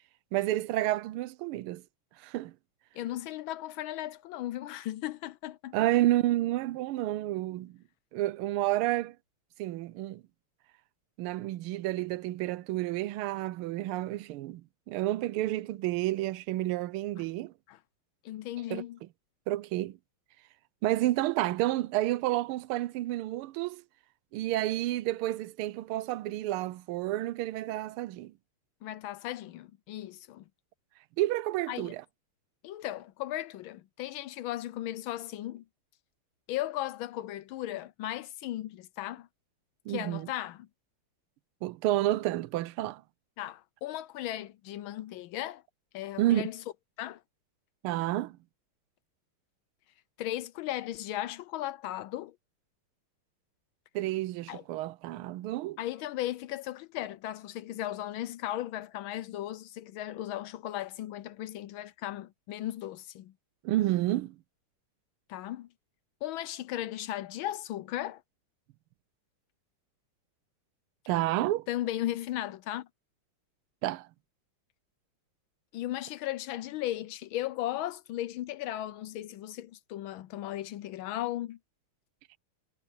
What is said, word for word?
Mas ele estragava tudo minhas comidas. Eu não sei lidar com forno elétrico, não, viu? Ai, não, não é bom, não. Eu- eu- uma hora, sim, um- na medida ali da temperatura eu errava, eu errava, enfim. Eu não peguei o jeito dele, achei melhor vender. Entendi. Troquei. Mas então tá, então aí eu coloco uns quarenta e cinco minutos e aí depois desse tempo eu posso abrir lá o forno que ele vai estar assadinho. Vai estar assadinho. Isso. E para Aí, cobertura? então, cobertura. Tem gente que gosta de comer só assim. Eu gosto da cobertura mais simples, tá? Quer Uhum. anotar? Eu Tô anotando, pode falar. Tá. Uma colher de manteiga, é, uma colher Hum, de sopa, tá? tá, Três colheres de achocolatado. três de achocolatado. Aí também fica a seu critério, tá? Se você quiser usar o Nescau, ele vai ficar mais doce. Se você quiser usar o chocolate cinquenta por cento, vai ficar menos doce, Uhum. tá? Uma xícara de chá de açúcar, Tá, também o refinado, tá? tá. E uma xícara de chá de leite. Eu gosto leite integral. Não sei se você costuma tomar leite integral.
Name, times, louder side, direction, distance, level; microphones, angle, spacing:
voice 1, 0.3-1.8 2.2-2.5 5.7-7.8 8.1-9.1 9.6-10.2 11.2-17.5 18.7-18.8 19.5-20.0 20.8-23.8 24.3-28.3 31.2-32.0 39.9-40.3 41.6-43.0 46.2-46.4 47.8-48.4 53.9-55.8 63.6-64.4 71.1-71.7 73.8-74.1, right 15 dB, 80° right, 1.5 m, -30 dB
voice 2, 2.9-5.8 17.7-17.8 18.2-19.0 28.8-30.4 31.7-31.9 32.6-35.6 36.5-39.3 39.9-40.7 43.4-45.6 45.9-46.6 47.0-47.2 50.2-52.4 54.5-54.6 55.8-63.3 65.3-65.7 66.2-68.2 71.7-72.9 75.7-81.6, left 13 dB, 75° left, 1.3 m, -36 dB
omnidirectional pair, 2.4 m